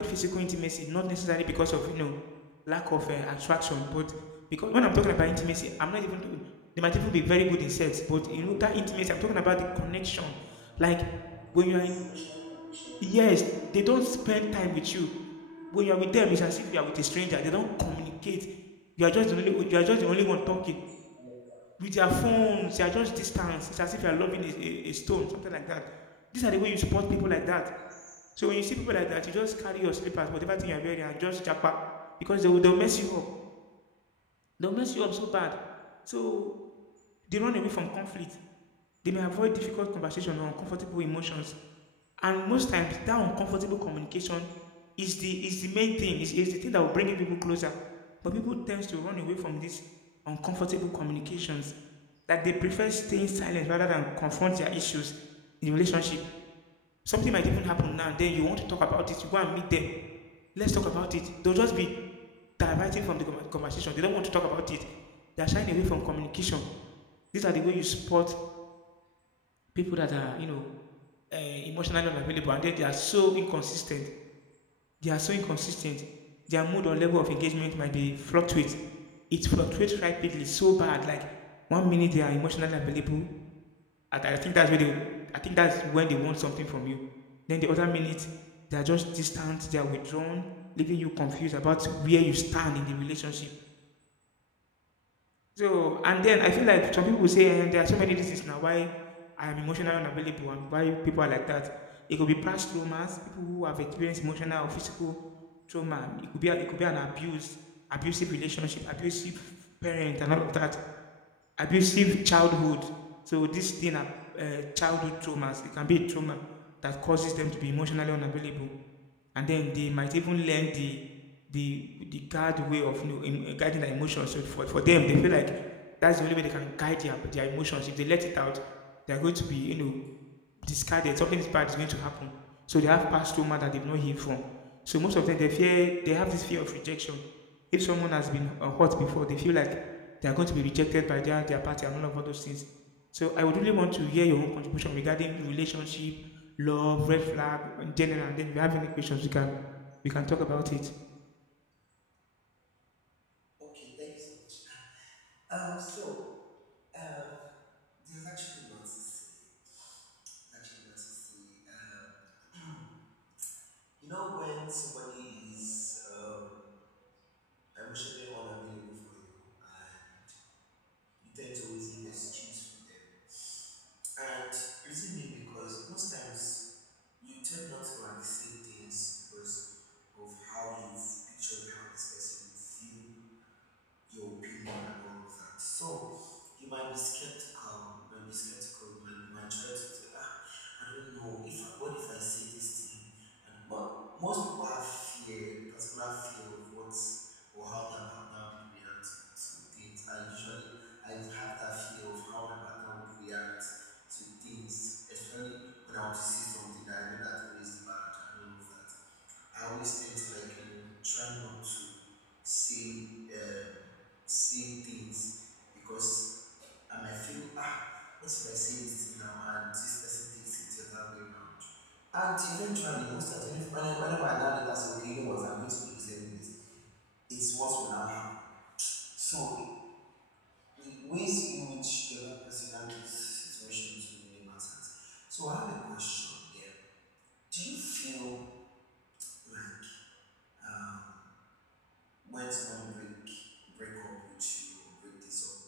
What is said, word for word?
physical intimacy, not necessarily because of you know lack of uh, attraction, but because when I'm talking about intimacy, I'm not even. They might even be very good in sex, but you know that intimacy. I'm talking about the connection. Like when you are in, yes, they don't spend time with you. When you are with them, it's as if you are with a stranger. They don't communicate. You are just the only. You are just the only one talking. With their phones, they are just distance. It's as if you are loving a, a, a stone, something like that. These are the way you support people like that. So when you see people like that, you just carry your slippers, whatever thing you are wearing, and just japa, because they will they'll mess you up. They'll mess you up so bad. So they run away from conflict. They may avoid difficult conversation or uncomfortable emotions. And most times, that uncomfortable communication is the is the main thing, is, is the thing that will bring people closer. But people tend to run away from these uncomfortable communications. That they prefer staying silent rather than confront their issues in the relationship. Something might even happen now, then you want to talk about it, you go and meet them. Let's talk about it. They'll just be diverting from the conversation. They don't want to talk about it. They are shying away from communication. These are the way you support people that are, you know, uh, emotionally unavailable, and then they are so inconsistent. They are so inconsistent. Their mood or level of engagement might be fluctuate. It fluctuates rapidly, so bad. Like one minute they are emotionally available. I think that's where they. I think that's when they want something from you. Then the other minute they are just distant. They are withdrawn, leaving you confused about where you stand in the relationship. So, and then I feel like some people say, and there are so many reasons now why I am emotionally unavailable and why people are like that. It could be past traumas, people who have experienced emotional or physical trauma. It could be it could be an abuse, abusive relationship, abusive parent, and all of that. Abusive childhood. So this thing are uh, childhood traumas. It can be a trauma that causes them to be emotionally unavailable, and then they might even learn the the the guard way of you know in, guiding their emotions. So for, for them, they feel like that's the only way they can guide their, their emotions. If they let it out, they are going to be you know discarded. Something bad is going to happen. So they have past trauma that they've not healed from. So most of them, they fear they have this fear of rejection. If someone has been uh, hurt before, they feel like they are going to be rejected by their their party and all of those things. So I would really want to hear your own contribution regarding relationship, love, red flag, in general. And then if you have any questions, we can we can talk about it. Okay, thanks so much. Um, so uh, there's actually lots to say. Actually lots to say. Um, you know, when somebody is um, emotionally unavailable for you, and you tend to always give excuse. And reason being because most times you tend not to accept things because of how you've pictured how this person will feel, your opinion and all of that. So you might be skeptical, you might be skeptical, you might, you might try to say, ah, I don't know, if I, what if I say this thing? And but most people have fear, particular fear of what or how their partner will react to things. And usually I have that fear of how my partner will react to things, especially when I want to see something that I know that is bad and all of that. I always tend to like you know, try not to say uh, say things because I might feel ah, what if I say this thing now and this person takes it the other way around. And eventually, most of the time, whenever I now let us say, okay, you know what, I'm going to be saying this, it's what will now happen. So the ways in which the other person handles really matters. So I have a question here. Do you feel like um, when someone break break up with you or break this up,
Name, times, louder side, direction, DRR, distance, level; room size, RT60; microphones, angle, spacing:
voice 1, 0.0-2.1 2.7-4.1 4.5-6.4 6.8-10.3 10.8-11.0 11.5-12.0 13.0-13.4 13.7-15.1 15.7-18.4 19.0-20.8 21.8-25.8 26.3-27.6 28.4-31.7 32.2-33.2 34.6-35.5 36.1-36.5 37.3-38.3 39.0-41.5 42.2-44.5 45.0-47.7 48.2-49.8 50.3-51.7 52.3-55.1 55.6-56.2 57.1-59.9 60.6-61.9 62.6-64.8 65.4-66.6 67.3-68.3 69.8-70.7 71.3-74.0 75.0-76.0 76.5-78.7 79.3-81.2 81.7-83.3 84.1-85.1 85.4-87.0 87.5-88.3 88.7-90.4 90.8-93.5 95.6-98.9 99.4-101.6 102.1-103.1 103.3-105.2 105.7-107.5 107.9-109.5 109.8-110.7 111.6-112.9 113.3-114.1 114.3-116.4 116.8-118.7 119.3-121.0 121.5-125.5 126.0-128.5 129.1-130.0 130.6-132.3 132.7-134.4 134.9-137.2 137.7-139.7 140.2-142.6 143.1-146.1 146.6-149.5 150.0-150.9, left 5 dB, 80° left, 8 dB, 0.4 m, -28 dB
sound 1, 8.1-18.1, equal, 5° right, 0.9 m, -46 dB
voice 2, 12.0-12.4 12.7-13.0 19.6-19.8 20.3-20.7 21.2-21.6 153.7-155.1 155.5-156.1 156.9-157.4 158.1-158.8 159.7-160.0 160.5-162.0 162.5-162.8 164.0-166.4 167.7-169.2 169.6-170.0 171.3-173.0 173.3-173.7 174.2-176.6 177.2-179.6 180.1-180.9 181.3-182.3 182.7-183.0 184.1-186.3 186.6-189.7 190.0-193.8 194.1-197.1 197.5-198.9 199.4-199.5 199.8-203.7 204.1-205.6 205.8-208.8 209.5-211.9 212.4-213.0 213.3-213.8 214.3-215.3 215.7-216.2 216.6-217.8 218.2-221.5 222.1-226.5 227.3-228.2 228.8-229.5 230.8-236.7 237.5-238.4 239.4-239.9 240.6-241.0 242.2-243.4 243.8-244.1 244.4-245.5, right 1 dB, 35° right, -6 dB, 1.6 m, -40 dB
5.0 x 3.9 x 4.8 m, 1.4 s
head